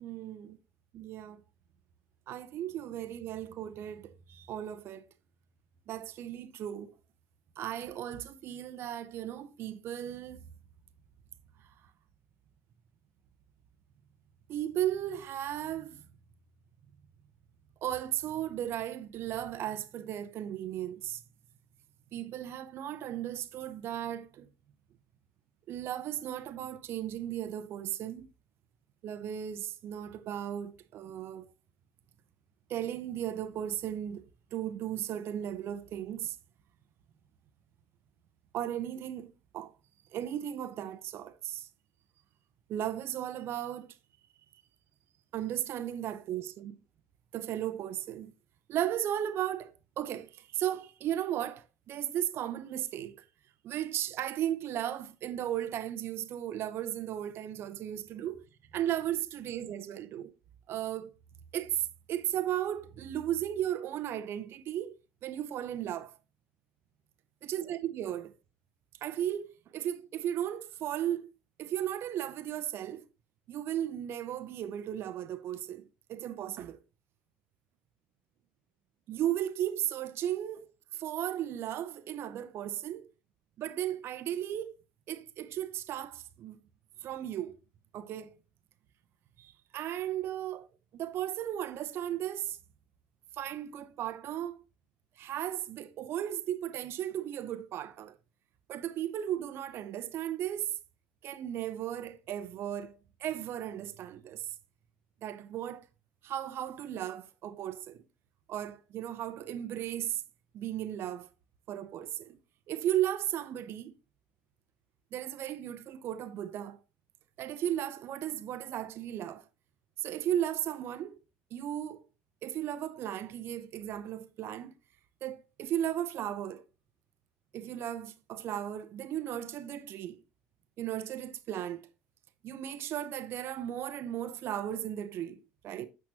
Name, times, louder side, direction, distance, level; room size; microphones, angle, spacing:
voice 1, 0.0-0.6 0.9-1.4 2.3-5.1 5.9-6.9 7.6-10.5 14.5-16.0 17.8-21.2 22.1-24.5 25.7-28.3 29.0-31.5 32.7-34.2 34.5-36.4 38.5-39.7 40.1-41.7 42.7-43.9 45.3-46.7 47.3-48.3 48.7-53.2 53.6-58.4 58.7-60.3 60.7-61.1 61.5-64.9 65.2-66.1 67.4-68.3 69.0-71.3 71.6-73.0 73.5-76.8 79.1-80.7 80.9-83.1 83.6-84.8 85.1-86.6 87.0-87.6 87.9-88.4 89.4-90.7 90.9-92.6 93.3-94.6 95.2-98.1 98.7-100.8 101.2-104.5 105.2-105.9 106.2-108.0 108.5-110.2 110.5-111.3 111.7-112.4 112.7-113.9 115.1-116.8 117.4-119.4 120.0-121.2 121.5-122.0 122.4-124.7 125.2-126.6 127.5-130.2 130.8-131.9 132.4-135.9, right 11 dB, 50° right, 0.8 m, -35 dB
8.8 x 5.9 x 2.9 m
hypercardioid pair, 65°, 5 cm